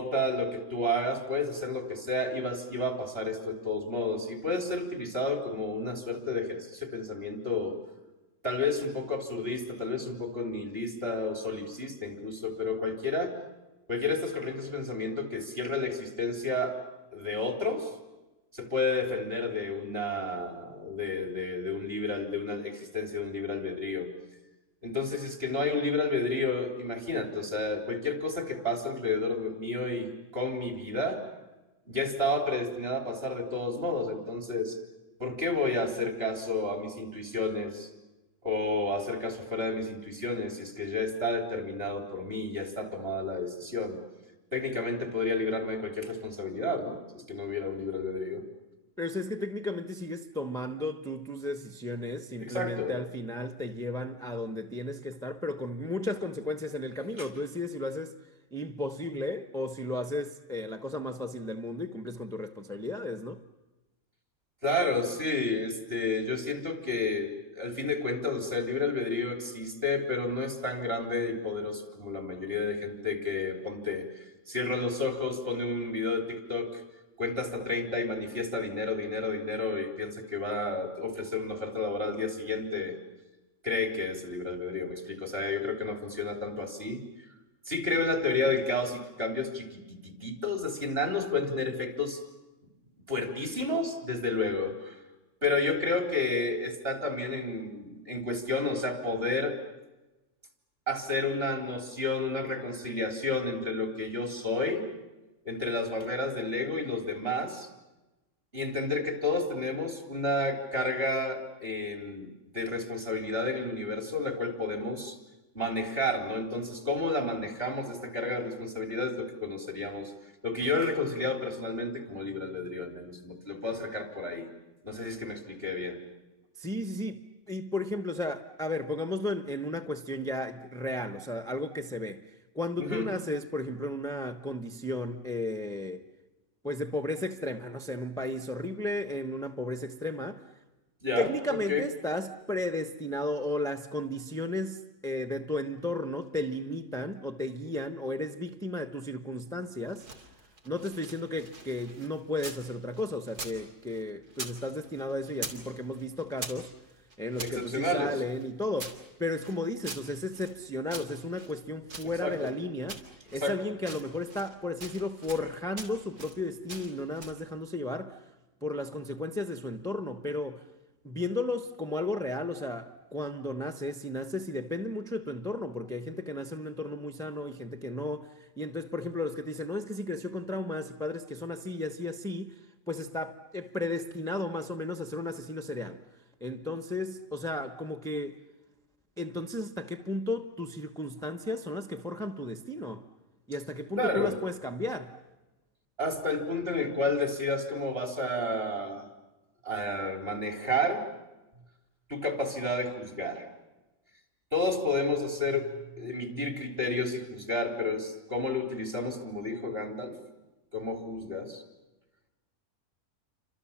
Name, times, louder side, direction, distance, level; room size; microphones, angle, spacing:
voice 1, 0.0-7.8 8.4-13.4 13.9-16.8 17.1-17.9 18.5-24.1 24.8-31.2 31.9-34.8 35.2-37.9 38.4-44.0 44.5-48.5 52.4-53.0 57.2-57.3 64.6-74.1 74.5-76.8 77.2-83.0 83.6-87.0 87.7-92.2 93.1-95.0 95.4-99.6 100.9-104.8 105.4-107.7 108.5-115.2 115.5-120.1 120.4-124.5 124.8-126.0 132.8-133.1 141.0-141.9 157.4-158.2 162.2-162.5 163.3-163.6 194.0-194.3 196.0-199.1 199.6-201.0 202.1-203.5 204.5-205.7 206.0-210.2 210.7-211.6, left 2 dB, 40° right, 4.2 m, -31 dB
voice 2, 49.0-58.1 58.5-63.4 126.6-127.2 127.5-132.2 132.5-136.0 136.6-140.4 141.2-150.1 150.6-156.7 157.2-163.1 163.3-168.2 168.6-170.6 171.0-182.6 182.9-186.0 186.4-188.4 189.2-193.0 193.5-195.1, left 2 dB, 5° left, 0.9 m, -34 dB
sound 1, 149.8-152.7 152.9-154.6 154.8-155.7 155.9-157.6 158.1-160.6 160.9-162.5 162.9-163.5 163.8-164.5 164.8-165.5 165.8-166.4 166.7-167.4, right 3 dB, 90° right, 3.4 m, -43 dB
29.5 x 25.5 x 7.3 m
omnidirectional pair, 1.6 m